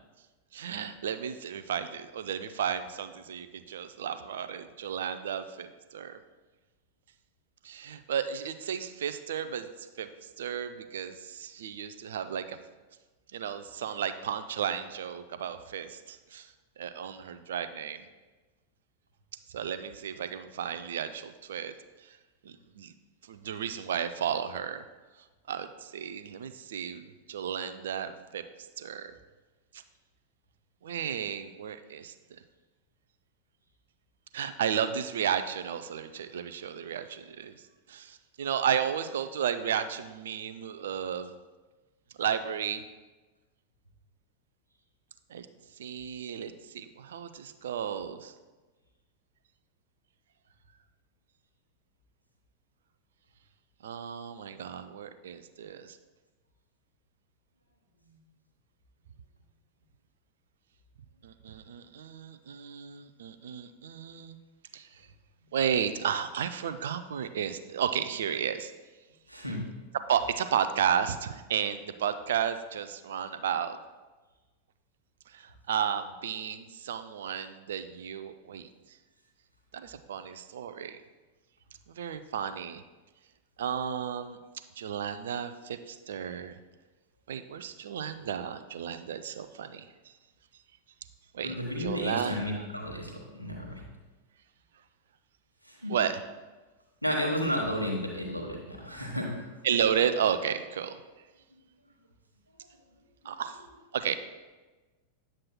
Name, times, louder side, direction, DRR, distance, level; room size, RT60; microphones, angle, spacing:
voice 1, 0.5-6.2 7.6-12.6 13.3-18.0 19.5-21.7 22.0-22.2 22.4-22.9 23.3-24.8 25.5-28.4 28.8-29.1 29.7-29.8 30.8-32.1 34.3-37.6 37.9-41.3 42.2-42.8 45.3-45.5 45.8-48.3 53.8-56.0 61.2-64.4 64.7-65.1 65.5-68.7 70.1-73.8 75.3-79.0 79.7-81.0 81.9-82.8 83.6-84.4 84.8-86.6 87.3-90.1 91.3-92.6 95.9-96.2 99.6-101.0 103.2-103.7 103.9-104.1, right 8 dB, 60° right, 11 dB, 0.4 m, -33 dB
voice 2, 69.3-69.6 91.4-93.9 95.6-95.9 97.0-99.5, equal, 90° right, -1 dB, 1.2 m, -32 dB
9.1 x 7.4 x 2.2 m, 1.2 s
figure-of-eight pair, 90°, 0 cm